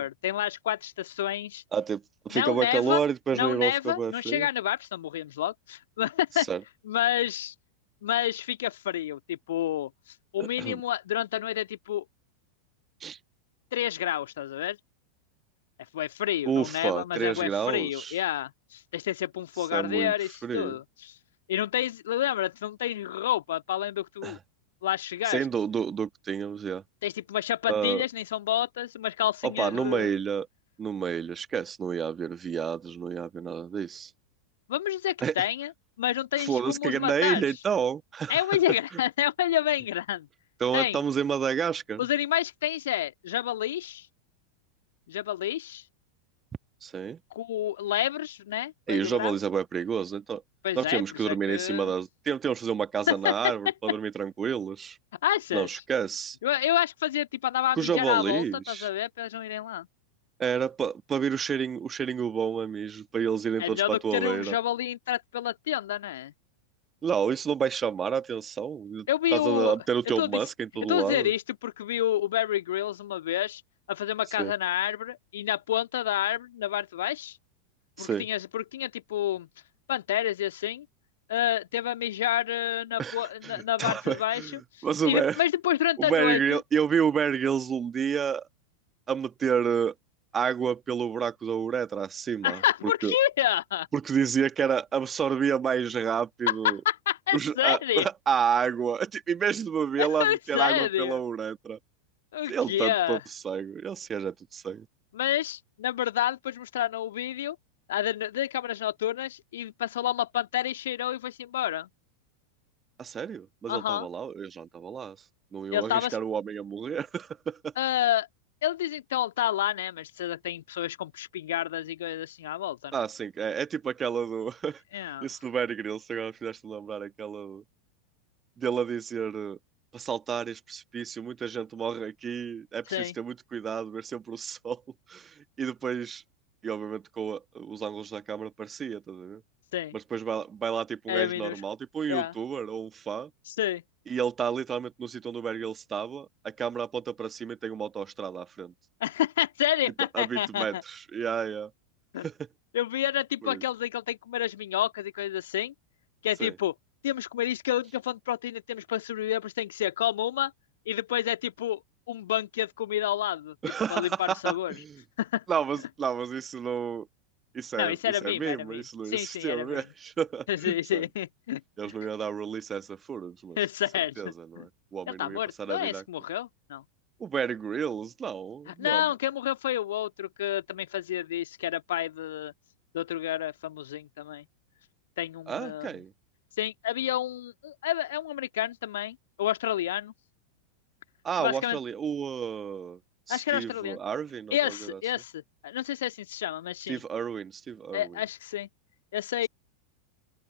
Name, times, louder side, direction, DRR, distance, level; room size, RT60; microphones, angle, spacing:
voice 1, 0.0-1.6 2.3-3.0 3.3-6.5 6.8-7.5 8.0-9.9 10.3-12.0 13.7-14.8 15.9-21.1 21.5-24.4 24.8-25.4 27.0-30.1 34.7-35.7 36.0-37.4 38.3-40.3 40.7-41.0 42.0-44.1 45.1-45.8 47.3-49.3 50.6-51.9 53.1-54.0 55.2-55.7 56.4-59.9 63.6-66.3 69.1-69.8 70.2-70.4 70.9-73.6 73.9-77.4 78.0-79.5 79.9-80.8 81.3-84.4 85.0-86.6 92.4-93.9 96.5-98.1 100.0-101.2 102.3-103.2 105.1-107.5 107.9-111.9 113.7-114.1 115.7-116.2 117.8-118.3 118.6-122.9 124.9-125.3 132.9-133.1 139.7-140.0 141.1-141.6 142.1-142.3 143.5-143.8 149.0-150.8 152.1-152.2 152.7-155.7 156.2-156.7 157.0-160.5 160.8-161.8 162.1-163.5 163.9-164.7 165.2-165.4 167.8-169.8 170.5-171.9 173.6-174.2 174.5-174.7 175.1-176.8 178.7-182.5 182.9-184.4 185.2-185.9 186.6-190.1 191.4-191.8 193.3-194.0 194.5-197.0 197.9-198.7 199.1-199.5, left 12 dB, 60° left, 1.9 m, -29 dB
voice 2, 1.7-4.5 6.4-6.6 10.4-10.8 13.0-13.2 16.4-18.2 19.7-20.1 20.4-20.8 24.2-24.4 25.3-26.8 27.7-28.0 29.4-30.5 30.8-34.1 35.2-35.3 36.4-38.4 38.9-39.0 40.6-42.0 46.8-47.2 48.9-50.4 50.7-55.0 55.5-56.4 57.8-58.9 60.4-64.5 67.0-71.3 74.4-74.5 78.0-78.3 83.0-85.4 86.0-88.5 89.1-89.9 90.3-93.2 93.9-96.8 97.3-101.8 102.5-104.8 113.0-115.2 115.5-117.7 122.9-124.8 125.2-127.6 128.6-129.6 129.9-134.8 135.1-136.2 136.6-139.4 139.9-143.3 144.1-148.7 150.1-151.7 152.2-152.5 153.4-153.6 156.4-156.5 163.6-165.0 165.5-167.1 167.5-168.0 168.2-171.0 171.8-173.6 174.2-176.0 177.2-179.1 185.5-186.1 191.2-193.0 193.3-195.0 196.9-198.2, right 7 dB, 20° right, 1.6 m, -30 dB
open air
figure-of-eight pair, 90°, 0 cm